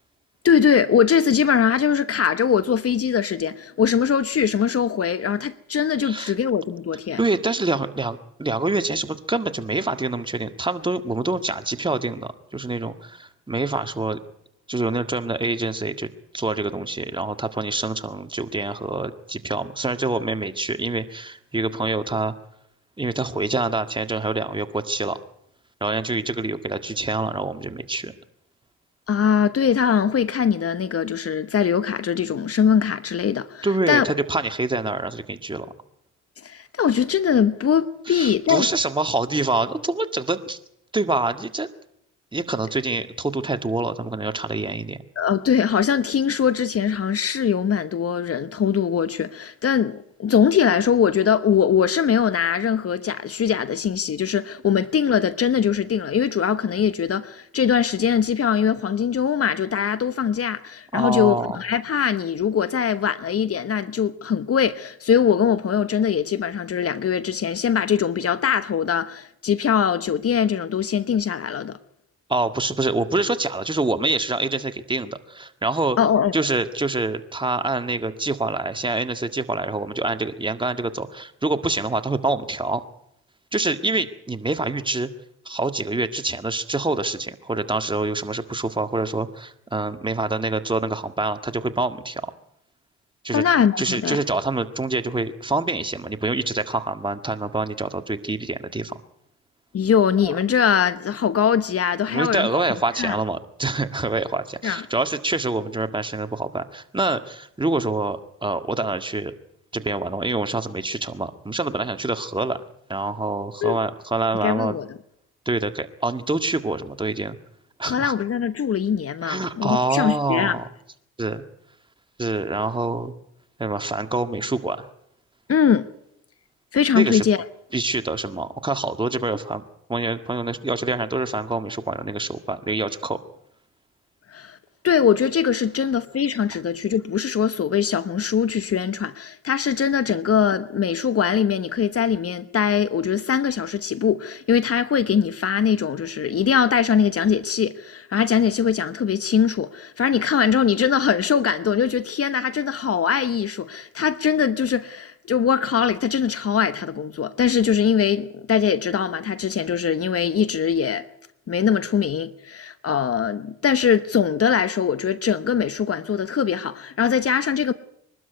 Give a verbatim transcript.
对对，我这次基本上他就是卡着我坐飞机的时间，我什么时候去，什么时候回，然后他真的就只给我这么多天。对，但是两两两个月前是不是根本就没法订那么确定？他们都我们都用假机票订的，就是那种没法说，就是有那种专门的 agency 就做这个东西，然后他帮你生成酒店和机票嘛。虽然最后我们也没去，因为有一个朋友他，因为他回加拿大签证还有两个月过期了，然后人家就以这个理由给他拒签了，然后我们就没去。啊，对，他好像会看你的那个就是在留卡，就是这种身份卡之类的。对，但他就怕你黑在那儿，然后他就给你拒了。但我觉得真的不必，不但是什么好地方，怎么整的，对吧？你这也可能最近偷渡太多了，他们可能要查得严一点。呃，对，好像听说之前好像是有蛮多人偷渡过去，但总体来说，我觉得我我是没有拿任何假虚假的信息，就是我们定了的真的就是定了，因为主要可能也觉得这段时间的机票，因为黄金周嘛，就大家都放假，然后就很哦，害怕你如果再晚了一点，那就很贵，所以我跟我朋友真的也基本上就是两个月之前先把这种比较大头的机票、酒店这种都先定下来了的。哦，不是不是，我不是说假的，就是我们也是让 agency 给定的，然后哦哦哦，就是就是他按那个计划来，先按 agency 计划来，然后我们就按这个严格按这个走，如果不行的话，他会帮我们调，就是因为你没法预知好几个月之前的事之后的事情，或者当时候有什么事不舒服啊，或者说嗯、呃没法的那个坐那个航班了，他就会帮我们调，就是哦那还蛮就是就是好的。找他们中介就会方便一些嘛，你不用一直在看航班，他能帮你找到最低点的地方。哟，你们这好高级啊，都还因为有人帮你但额外也花钱了看。嘛，对，额外也花钱。是啊，主要是确实我们这边办申根不好办。那如果说呃我打算去这边玩的话，因为我上次没去成嘛，我们上次本来想去的荷兰，然后荷兰荷兰你该完了，问我的。对的给哦你都去过是吗？都已经荷兰我不是在那住了一年嘛，我上学啊。哦是是，然后那什么梵高美术馆嗯，非常那个是推荐。必去的是吗？我看好多这边有梵朋友朋友的钥匙链上都是梵高美术馆的那个手办，那个钥匙扣。对，我觉得这个是真的非常值得去，就不是说所谓小红书去宣传，它是真的整个美术馆里面，你可以在里面待，我觉得三个小时起步，因为它会给你发那种就是一定要带上那个讲解器，然后它讲解器会讲的特别清楚，反正你看完之后你真的很受感动，你就觉得天呐，他真的好爱艺术，他真的就是就 workaholic，他真的超爱他的工作，但是就是因为大家也知道嘛，他之前就是因为一直也没那么出名。呃，但是总的来说，我觉得整个美术馆做的特别好，然后再加上这个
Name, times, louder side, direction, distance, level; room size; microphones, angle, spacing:
voice 1, 0.4-7.2 29.1-34.1 36.4-38.7 45.2-71.8 76.0-76.3 93.3-94.2 99.7-102.6 103.0-103.2 104.6-104.8 113.6-113.8 114.4-114.9 117.8-120.6 125.5-125.9 126.7-127.4 134.3-134.6 134.8-161.1 161.5-167.7, left 8 dB, 45° left, 1.0 m, -21 dB
voice 2, 6.0-6.3 7.2-14.2 14.7-16.1 16.3-22.3 23.0-25.2 25.8-28.1 33.6-35.7 38.1-40.6 40.9-41.7 42.3-45.0 60.9-61.6 72.3-76.0 76.3-82.8 83.5-85.1 85.5-92.3 93.2-93.5 93.8-99.0 100.2-100.3 102.1-109.3 109.7-112.6 112.9-114.8 115.5-117.4 117.8-118.1 119.2-120.7 121.2-121.4 122.2-123.1 123.6-124.9 126.9-127.3 127.7-129.6 129.9-133.2, right 2 dB, 15° right, 1.8 m, -26 dB
22.5 x 12.5 x 9.3 m
supercardioid pair, 75°, 34 cm